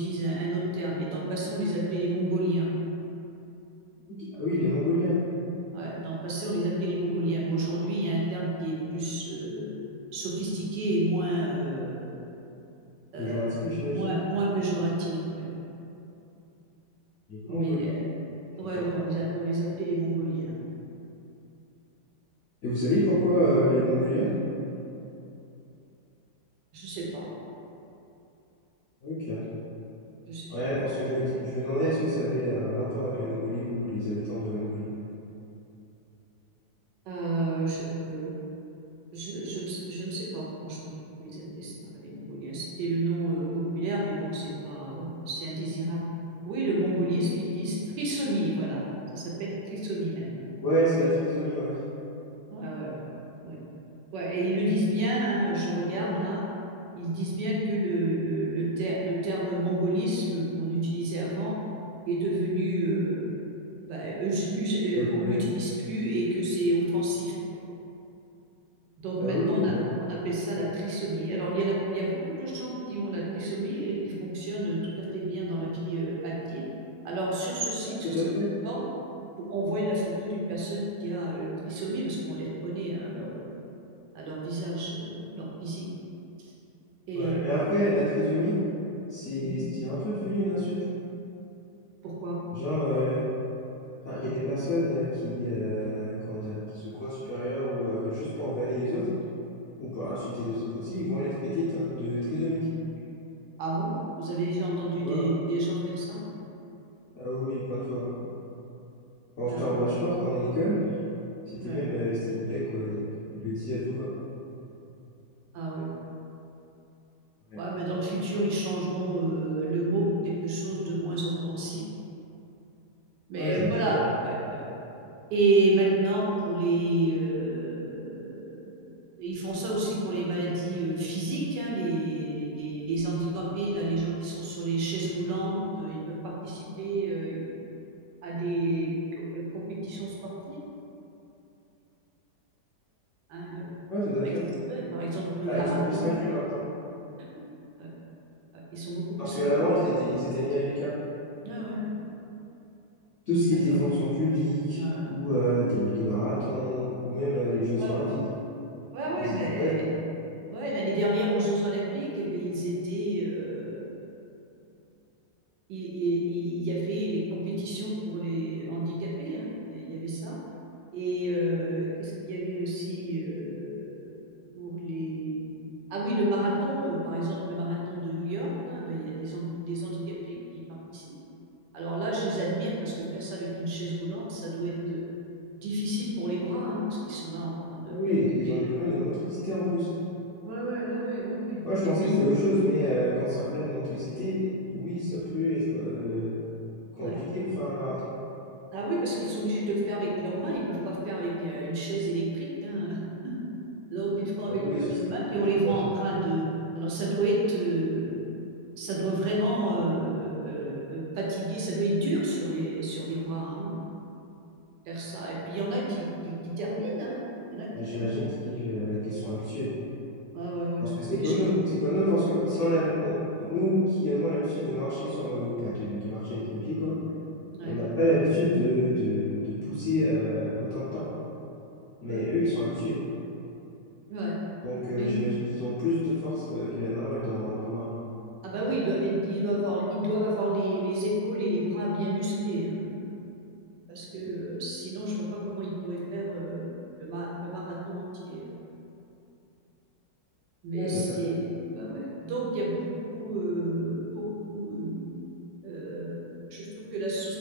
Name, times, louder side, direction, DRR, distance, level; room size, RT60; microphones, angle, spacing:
voice 1, 0.0-2.7 5.7-9.7 10.1-12.0 13.1-13.5 13.9-15.5 17.5-18.0 18.6-20.5 26.7-27.3 30.3-30.4 31.1-31.3 37.1-38.3 39.1-40.9 41.2-41.7 42.0-46.0 46.5-48.8 49.1-50.2 52.5-52.9 53.4-53.6 54.1-56.4 56.9-61.5 62.1-63.3 63.9-67.3 69.0-69.7 70.0-76.6 77.0-78.2 78.6-78.8 79.5-83.3 84.1-85.9 86.4-86.5 87.1-87.6 89.3-89.6 92.0-92.4 103.6-103.9 104.2-106.2 109.4-109.8 111.6-111.8 115.5-115.9 117.6-121.8 123.3-124.0 124.2-124.7 125.3-128.6 129.2-136.0 136.4-137.4 138.2-138.9 139.3-140.1 140.5-140.6 143.3-143.7 144.7-146.1 147.8-147.9 148.7-149.4 151.4-151.8 153.7-153.8 154.7-155.1 157.7-158.1 158.9-159.8 160.5-163.8 165.7-170.4 170.9-174.1 174.5-175.6 175.9-180.6 180.9-181.0 181.7-185.0 185.6-187.9 188.4-188.6 190.4-191.6 192.0-192.1 197.0-197.1 198.7-203.0 203.2-203.3 203.9-206.4 206.7-208.2 208.8-213.8 214.9-217.2 217.5-218.2 220.3-221.3 227.5-227.8 232.0-232.3 234.1-234.3 234.9-235.1 238.4-243.1 243.9-246.6 247.1-248.5 250.6-255.1 255.6-257.4, right 1 dB, 85° right, -4 dB, 1.3 m, -30 dB
voice 2, 4.1-5.2 13.2-14.1 17.3-17.9 18.6-18.9 22.6-24.3 29.0-29.4 30.5-34.9 50.6-51.8 64.9-65.4 69.2-69.9 77.9-78.5 87.1-88.6 89.1-90.8 92.5-93.2 94.0-99.0 99.8-102.6 104.9-105.3 107.1-108.0 109.4-110.8 111.5-114.1 117.5-117.6 123.4-124.0 143.9-144.4 145.5-146.6 149.2-150.9 153.3-154.8 155.1-158.2 159.2-159.9 187.9-189.9 191.6-194.4 194.7-196.4 196.9-198.1 204.6-204.8 205.6-205.7 217.7-219.7 220.8-226.9 227.6-231.1 232.0-233.0 234.6-237.9 250.7-251.3, equal, 70° left, -11 dB, 0.7 m, -28 dB
3.2 x 2.2 x 3.2 m, 2.8 s
omnidirectional pair, 1.9 m